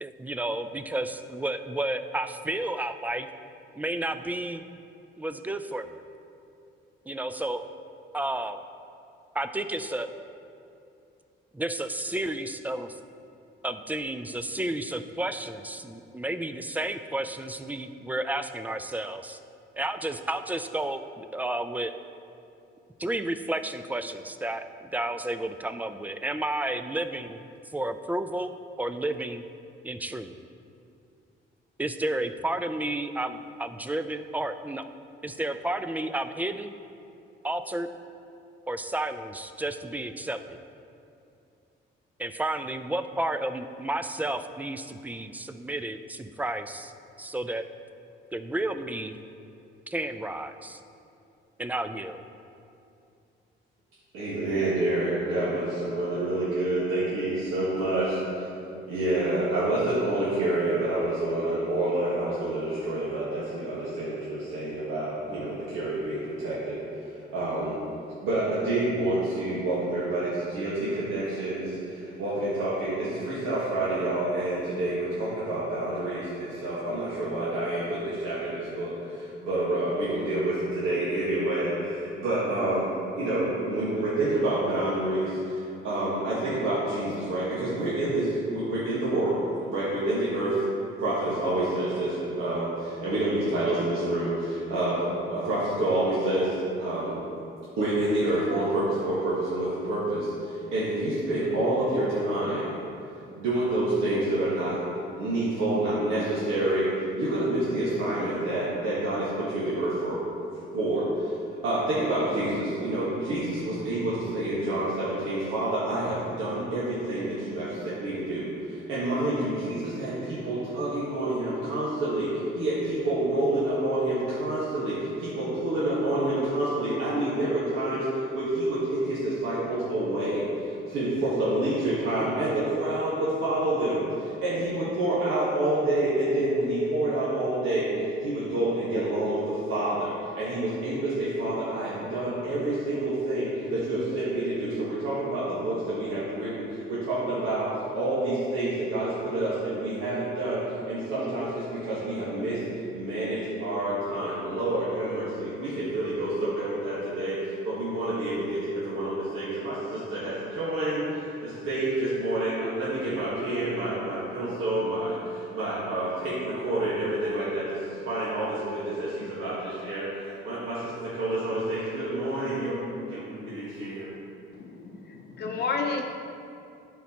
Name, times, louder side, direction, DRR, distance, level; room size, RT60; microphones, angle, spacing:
voice 1, 0.0-3.3 3.8-4.7 5.2-6.0 7.1-7.6 8.1-8.6 9.3-10.1 11.5-13.0 13.6-19.4 19.8-21.9 23.0-24.6 24.9-28.5 28.8-29.4 29.8-30.3 31.8-34.8 35.2-36.8 37.4-37.9 38.7-40.6 42.2-46.9 47.2-47.7 48.3-49.2 49.9-50.8 51.6-52.2, right 1 dB, 10° right, 9 dB, 0.3 m, -31 dB
voice 2, 54.1-66.8 67.3-67.8 68.2-82.9 83.1-89.4 89.7-90.6 91.0-97.2 97.8-102.8 103.4-104.8 105.1-106.9 107.2-110.2 110.7-111.3 111.6-128.1 128.3-152.6 152.9-174.1, right 1 dB, 90° right, -9 dB, 1.4 m, -28 dB
voice 3, 174.5-176.1, left 4 dB, 55° left, 3 dB, 0.6 m, -31 dB
11.5 x 4.5 x 2.9 m, 2.6 s
cardioid pair, 90°, 20 cm